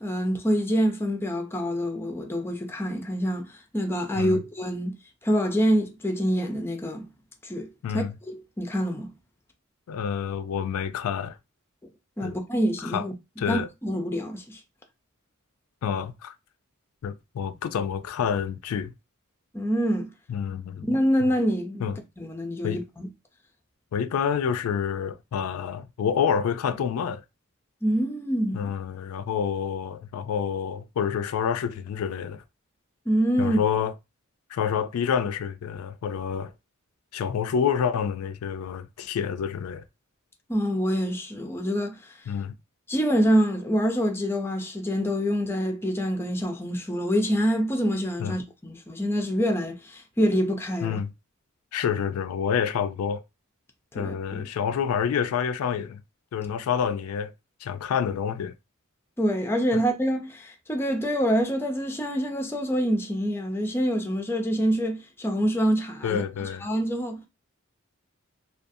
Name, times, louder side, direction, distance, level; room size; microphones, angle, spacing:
voice 1, 0.0-5.0 5.2-7.1 7.4-9.1 12.2-13.1 13.5-14.6 19.5-20.1 20.8-21.9 22.2-23.1 27.8-28.6 33.1-33.6 40.5-42.0 42.9-51.0 53.9-54.4 59.2-67.3, equal, 10° left, 0.4 m, -26 dB
voice 2, 7.8-8.1 9.9-11.4 12.2-12.4 12.8-13.1 13.4-13.7 15.8-16.3 17.0-18.9 20.3-20.9 21.8-22.0 22.6-22.8 23.9-27.2 28.5-32.4 33.4-33.9 34.5-36.5 37.1-39.8 42.3-42.5 48.2-48.4 50.8-51.1 51.7-53.2 53.9-56.0 56.3-57.3 57.6-58.5 59.7-59.8 66.0-66.7, left 7 dB, 85° left, 0.3 m, -28 dB
2.4 x 2.3 x 2.6 m
head